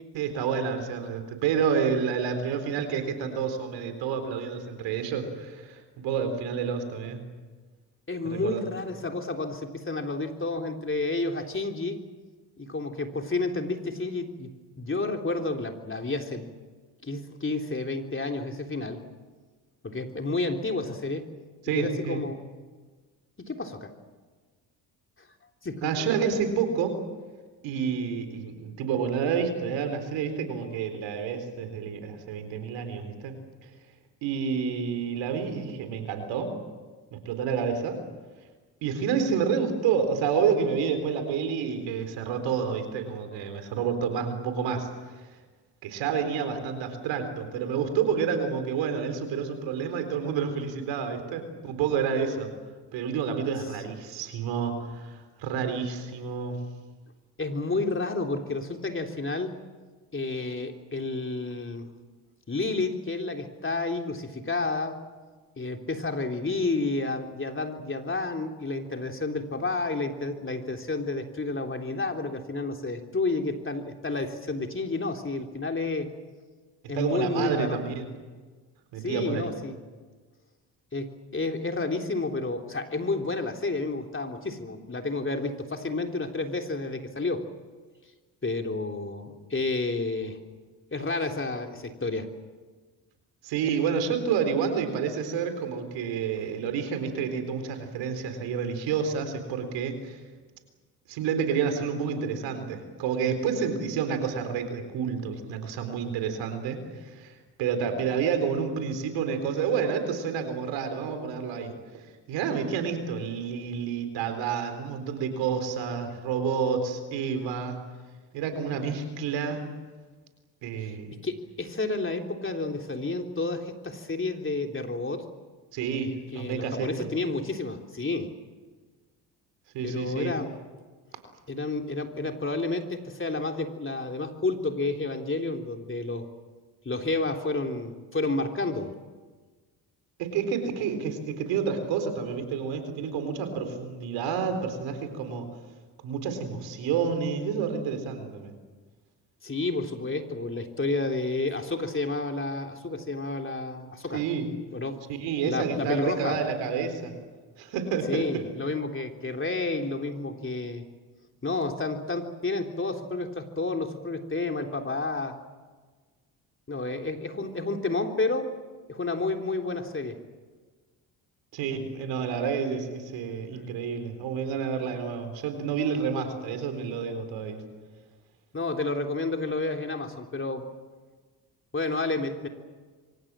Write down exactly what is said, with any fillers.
Sí, está buena la versión, pero el- la, la primera final que es que están todos sobre de todo aplaudiéndose entre ellos, un poco del final de Lost también, Es me muy recuerda. rara esa cosa cuando se empiezan a aplaudir todos entre ellos a Shinji y como que por fin entendiste Shinji. Y yo recuerdo, la, la vi hace quince, veinte años ese final, porque es muy antigua esa serie, y Sí, quedé así sí. como, ¿y qué pasó acá? Sí, Ah, como, yo la vi hace poco y, y, tipo, bueno, la he visto, era una serie, viste, como que la ves desde el- hace veinte mil años, viste. Y la vi y dije, me encantó, me explotó la cabeza. Y al final se me re gustó, o sea, obvio que me vi después la peli y que cerró todo, viste, como que me cerró por todo más, un poco más, que ya venía bastante abstracto, pero me gustó porque era como que, bueno, él superó sus problemas y todo el mundo lo felicitaba, viste. Un poco era eso. Pero el último capítulo es rarísimo, rarísimo. es muy raro porque resulta que al final eh, el Lilith, que es la que está ahí crucificada, eh, empieza a revivir y a, y a dar, y a Dan y la intervención del papá y la, inter, la, intención de destruir a la humanidad, pero que al final no se destruye, que está, está la decisión de Shinji, no, sí, el final es, es Está como muy, la muy madre raro. también, metida Sí, por no, ahí. sí. Es, es, es rarísimo, pero, o sea, es muy buena la serie, a mí me gustaba muchísimo. La tengo que haber visto fácilmente unas tres veces desde que salió, pero eh, es rara esa, esa historia. Sí, bueno, yo estuve averiguando y parece ser como que el origen, viste, que tiene muchas referencias ahí religiosas, es porque simplemente querían hacerlo un poco interesante. Como que después se hicieron una cosa re de culto, ¿viste? Una cosa muy interesante. Pero también había como en un principio una cosa de, bueno, esto suena como raro, vamos a ponerlo ahí. Y ahora metían esto, Lili, Tadán, un montón de cosas, robots, Eva. Era como una mezcla. Es eh, que esa era la época de donde salían todas estas series de, de robots sí, los que los mechas japoneses estos. tenían muchísimas, sí, Sí, sí, pero sí. era, eran, era, era probablemente esta sea la, más de, la de más culto que es Evangelion, donde los, los Eva fueron, fueron marcando. Es que, es que, es que, que- es que tiene otras cosas también, ¿viste? Como esto, tiene como mucha profundidad, personajes como con muchas emociones, eso es re interesante también. Sí, por supuesto, pues la historia de Ahsoka se llamaba la Ahsoka se llamaba la Ahsoka, Sí, ¿no? sí, esa que La, la está re cagada de la pelirroja. cabeza. Sí, lo mismo que, que Rey, lo mismo que no, están, están, tienen todos sus propios trastornos, sus propios temas, el papá. No, es, es es un, es un temón, pero es una muy, muy buena serie. Sí, eh, no, la verdad es, es, es, eh, increíble. Oh, me dan ganas de verla de nuevo. Yo no vi el remaster, eso me lo dejo todavía. No, te lo recomiendo que lo veas en Amazon, pero bueno, Ale, me, me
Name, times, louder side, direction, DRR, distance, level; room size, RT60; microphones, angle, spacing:
voice 1, 0.1-7.2 8.3-8.6 21.6-22.2 25.8-27.0 27.6-33.4 34.2-36.5 37.1-38.0 38.8-44.9 45.8-52.5 52.9-56.6 76.9-78.1 78.9-79.5 93.4-100.2 101.1-117.8 118.3-119.7 120.6-121.1 125.7-127.1 129.7-130.3 140.2-145.5 146.0-148.5 154.1-154.5 155.2-157.1 157.6-158.4 171.5-177.6, right 6 dB, 80° right, 7 dB, 4.1 m, -29 dB
voice 2, 8.1-12.0 12.6-14.5 14.8-16.5 17.0-19.0 19.8-21.3 21.7-22.4 23.4-23.9 25.6-26.1 57.4-59.6 60.1-61.9 62.5-65.0 65.6-76.1 76.9-77.8 79.0-79.8 80.9-87.4 88.4-90.4 90.9-92.3 120.8-120.9 121.2-125.3 126.3-128.3 129.8-130.6 131.5-136.2 136.9-138.9 149.4-154.2 154.7-155.0 155.5-156.4 158.1-160.8 161.4-165.4 166.7-168.5 168.9-170.2 178.5-180.6 181.7-182.5, left 3 dB, 30° left, 4 dB, 3.6 m, -30 dB
26.0 x 24.5 x 7.6 m, 1.4 s
hypercardioid pair, 55°, 43 cm